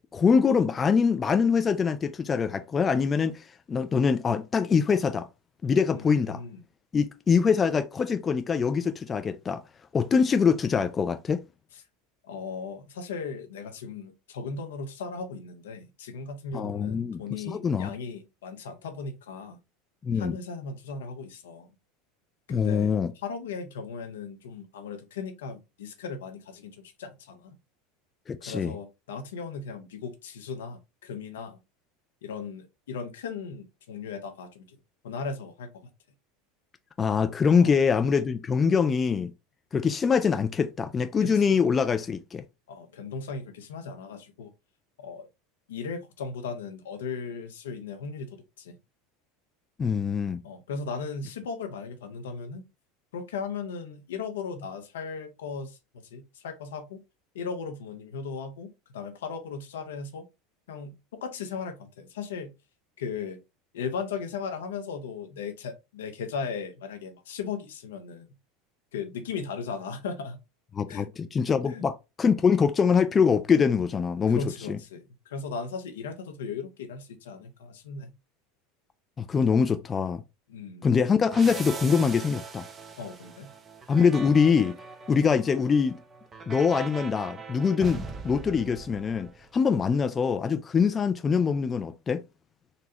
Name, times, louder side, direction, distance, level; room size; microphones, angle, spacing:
voice 1, 0.1-5.3 5.6-6.4 6.9-9.6 9.9-11.4 16.5-17.9 20.0-20.4 22.5-23.1 28.3-28.7 37.0-39.3 39.7-42.4 49.8-50.4 70.7-74.8 79.2-80.2 80.8-82.6 83.9-84.7 85.1-86.0 86.5-92.2, left 6 dB, 25° left, 0.3 m, -24 dB
voice 2, 5.9-6.6 12.2-19.6 20.2-21.7 22.5-22.9 23.2-27.5 28.5-31.6 32.2-34.6 35.0-35.8 37.6-37.8 41.2-41.6 42.7-44.5 45.0-45.3 45.7-48.8 50.4-52.6 53.1-55.8 56.1-57.0 57.3-60.3 60.7-62.5 63.0-63.4 63.7-68.3 68.9-70.4 70.9-71.1 71.6-71.8 74.3-78.1 80.5-80.9 83.0-83.5, left 5 dB, 80° left, 0.7 m, -37 dB
sound 1, 81.3-89.8, right 5 dB, 30° right, 0.7 m, -41 dB
4.0 x 2.2 x 2.7 m
hypercardioid pair, 90°, 0 cm